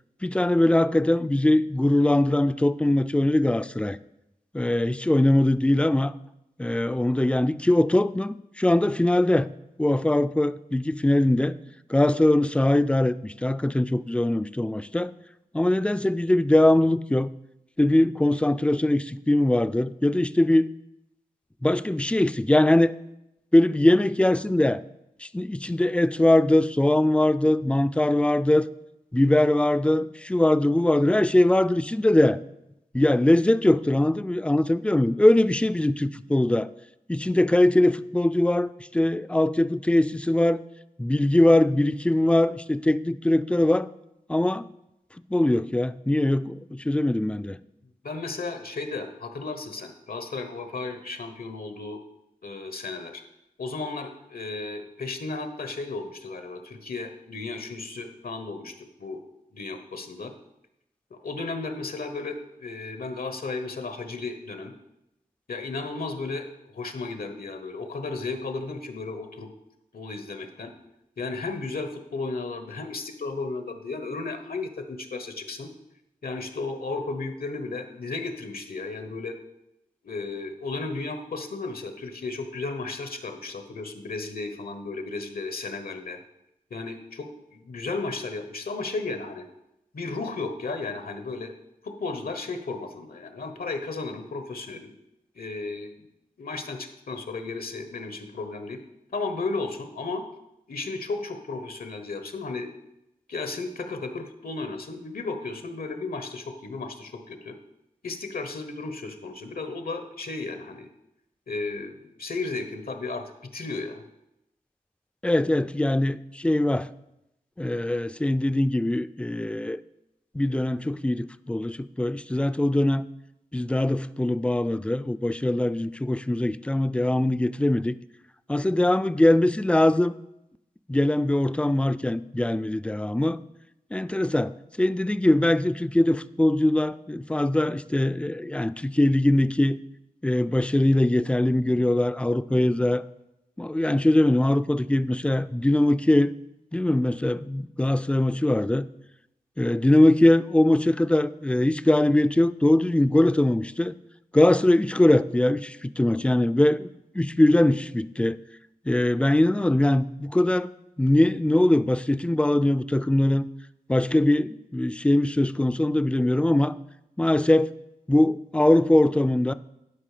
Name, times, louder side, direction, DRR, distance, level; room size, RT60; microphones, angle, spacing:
voice 1, 0.2-4.0 4.5-6.1 6.6-9.5 9.8-11.6 11.9-15.1 15.5-17.3 17.8-20.7 21.6-22.9 23.5-24.8 25.2-28.7 29.1-32.4 32.9-36.7 37.1-40.6 41.0-43.9 44.3-44.7 45.3-47.6 115.2-116.9 117.6-119.8 120.3-123.0 123.5-127.9 128.5-130.1 130.9-133.4 133.9-139.8 140.2-143.0 143.6-146.3 146.7-148.9 149.6-153.9 154.3-156.9 157.1-158.4 158.9-160.7 161.0-163.5 163.9-166.8 167.2-167.7 168.1-169.5, left 1 dB, 5° left, 13 dB, 0.3 m, -21 dB
voice 2, 48.0-52.0 52.4-53.2 53.6-59.2 59.5-60.3 61.1-64.7 65.5-69.5 69.9-70.7 71.2-75.7 76.2-79.4 80.0-86.2 86.7-89.4 89.9-91.5 91.8-95.0 95.4-96.0 96.4-98.8 99.1-100.2 100.7-102.7 103.3-107.6 108.0-110.9 111.5-114.0, left 3 dB, 80° left, 7 dB, 1.0 m, -34 dB
11.5 x 5.3 x 5.0 m, 0.86 s
wide cardioid pair, 55°, 15 cm